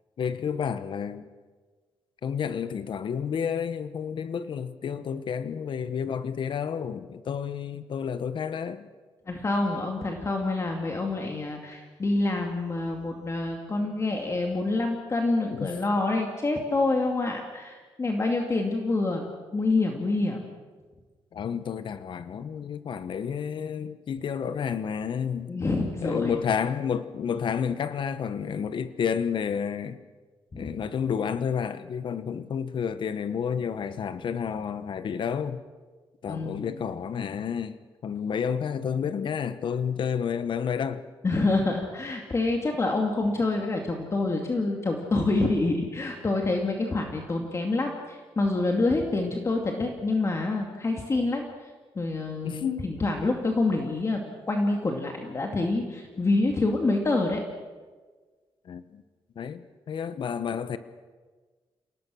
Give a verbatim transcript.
Về cơ bản là công nhận là thỉnh thoảng đi uống bia đấy, nhưng không đến mức là tiêu tốn kém về bia bọt như thế đâu. Tôi tôi là tôi khác đấy. Thật không ông, thật không, hay là mấy ông lại à, đi làm à, một à, con ghẹ bốn mươi lăm cân cửa lò này, chết tôi không ạ. Này bao nhiêu tiền cho vừa, nguy hiểm nguy hiểm. Ông tôi đàng hoàng lắm, cái khoản đấy chi tiêu rõ ràng mà. Ờ, một Rồi. tháng một một tháng mình cắt ra khoảng một ít tiền để, để nói chung đủ ăn thôi bạn, chứ còn cũng không thừa tiền để mua nhiều hải sản sơn hào hải vị đâu, toàn uống bia Ừ. cỏ mà. Còn mấy ông khác thì tôi không biết đâu nhá, tôi không chơi với mấy ông đấy đâu. Thế chắc là ông không chơi với cả chồng tôi rồi, chứ chồng tôi thì tôi thấy mấy cái khoản này tốn kém lắm. Mặc dù là đưa hết tiền cho tôi thật đấy, nhưng mà hay xin lắm. Rồi ờ, thỉnh thoảng lúc tôi không để ý là quanh đi quẩn lại đã thấy ví thiếu mất mấy tờ đấy. À, đấy thấy á, bà bà có thấy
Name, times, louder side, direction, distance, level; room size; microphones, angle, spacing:
voice 1, 0.2-1.3 2.2-8.9 15.5-15.7 21.3-25.6 26.0-30.0 30.6-35.6 36.2-37.7 38.0-41.0 52.4-52.9 58.7-59.0 59.4-60.8, left 7 dB, 60° left, 1.1 m, -30 dB
voice 2, 9.3-19.3 19.5-20.5 25.5-26.4 30.5-30.6 36.3-36.8 41.2-51.5 52.0-57.4, left 2 dB, 30° left, 2.3 m, -27 dB
28.0 x 18.5 x 6.4 m
cardioid pair, 125°, 9 cm